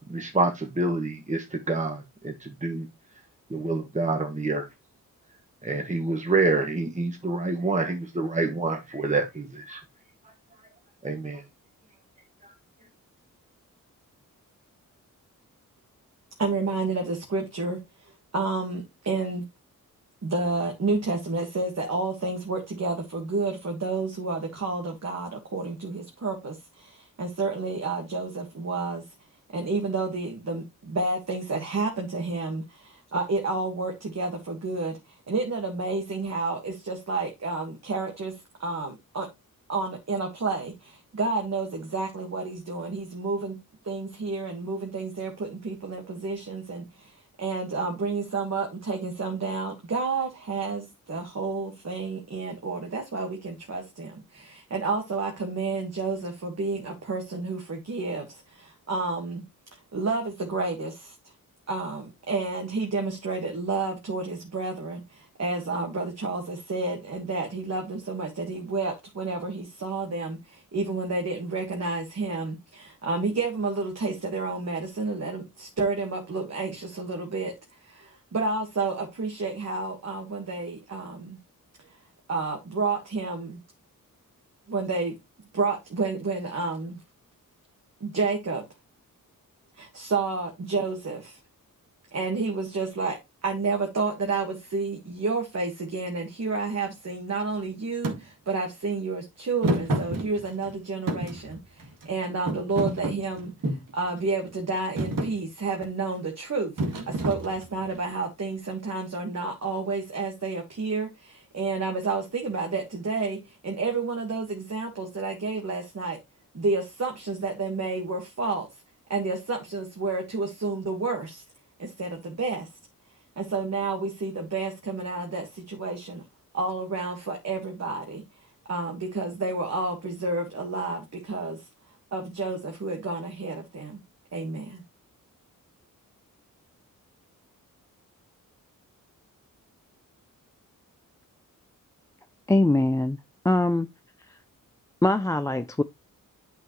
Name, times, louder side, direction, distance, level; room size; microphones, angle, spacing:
voice 1, 0.1-2.9 3.5-4.7 5.6-9.8 11.0-11.4 12.4-12.5, right 3 dB, 20° right, 1.3 m, -27 dB
voice 2, 16.4-17.8 18.3-19.5 20.2-29.0 29.5-39.3 39.7-43.6 43.8-59.4 59.7-61.1 61.7-77.5 77.8-81.4 82.3-83.6 84.7-85.2 85.5-87.0 88.0-88.6 89.8-91.4 92.1-103.5 103.9-116.2 116.5-118.7 119.1-121.4 121.8-122.7 123.4-126.2 126.5-128.2 128.7-131.7 132.1-134.0 134.3-134.8, right 3 dB, 50° right, 1.7 m, -30 dB
Thump thud, 98.0-98.2 99.6-100.7 101.1-102.1 102.5-103.9 104.5-104.7 105.0-105.3 106.8-107.9, right 1 dB, 70° right, 2.1 m, -29 dB
voice 3, 142.5-143.2 143.4-143.9 144.3-144.4 145.0-145.8, left 2 dB, 10° left, 0.3 m, -22 dB
8.8 x 5.6 x 3.1 m
wide cardioid pair, 105°, 34 cm